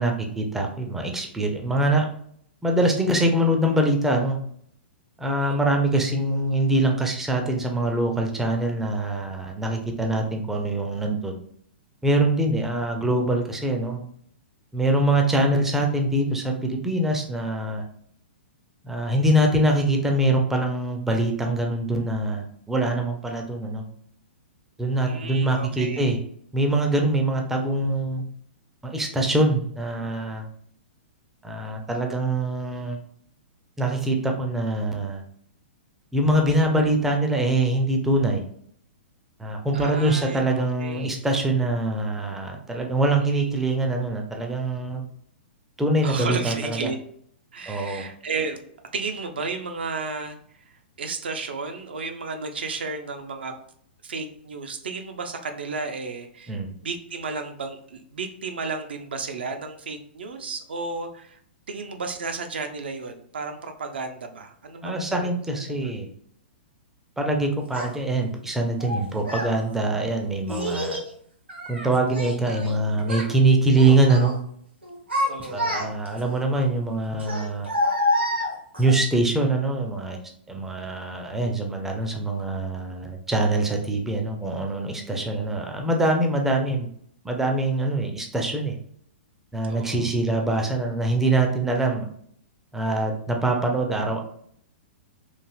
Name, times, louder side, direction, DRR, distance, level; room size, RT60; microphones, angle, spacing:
voice 1, 0.0-2.0 2.6-4.4 5.2-11.4 12.0-14.0 14.7-17.8 18.8-23.8 24.8-26.2 26.5-28.2 28.8-30.5 31.4-33.0 33.8-35.2 36.1-38.4 39.4-45.0 45.8-46.9 47.7-48.1 56.5-56.7 64.8-66.1 67.2-71.0 71.7-74.4 75.5-77.7 78.8-80.2 80.5-86.9 87.2-88.8 89.5-92.1 92.7-94.2, right 2 dB, 5° right, 2 dB, 0.4 m, -24 dB
voice 2, 25.0-26.1 39.7-41.2 43.1-43.4 46.0-47.0 47.5-48.6 48.9-50.4 51.0-53.5 54.0-61.4 61.7-65.3 65.8-65.9 75.3-75.8 85.1-85.5 89.6-90.1, right 4 dB, 65° right, 5 dB, 0.4 m, -33 dB
Child speech kid speaking, 67.7-67.9 68.8-69.5 70.5-71.1 71.5-72.8 73.0-73.3 73.7-74.3 74.8-76.2 77.2-78.9, left 1 dB, 85° right, 1.1 m, -27 dB
3.1 x 2.5 x 2.3 m, 0.63 s
figure-of-eight pair, 110°, 6 cm